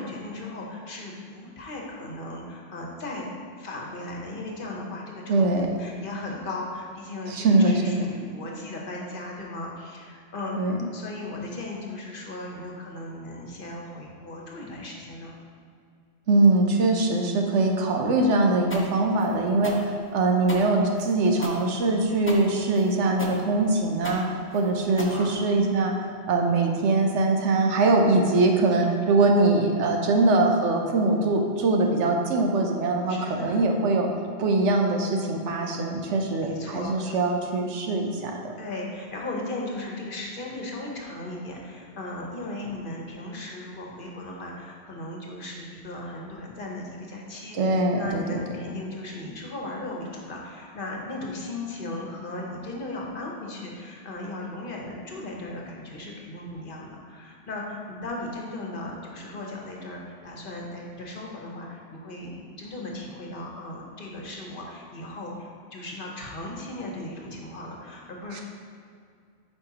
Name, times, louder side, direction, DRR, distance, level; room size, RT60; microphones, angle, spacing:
voice 1, 0.0-3.3 3.6-15.3 24.9-25.3 33.1-33.6 36.4-37.2 38.6-47.6 48.0-68.4, left 2 dB, 50° left, -1 dB, 1.1 m, -37 dB
voice 2, 5.3-5.7 7.3-8.1 10.6-10.8 16.3-24.3 24.5-34.1 34.4-38.5 47.5-48.4 68.3-68.4, right 2 dB, 80° right, 2 dB, 1.1 m, -22 dB
sound 1, 18.7-25.8, equal, 15° left, 0.5 m, -37 dB
8.6 x 5.1 x 2.9 m, 2.3 s
omnidirectional pair, 1.2 m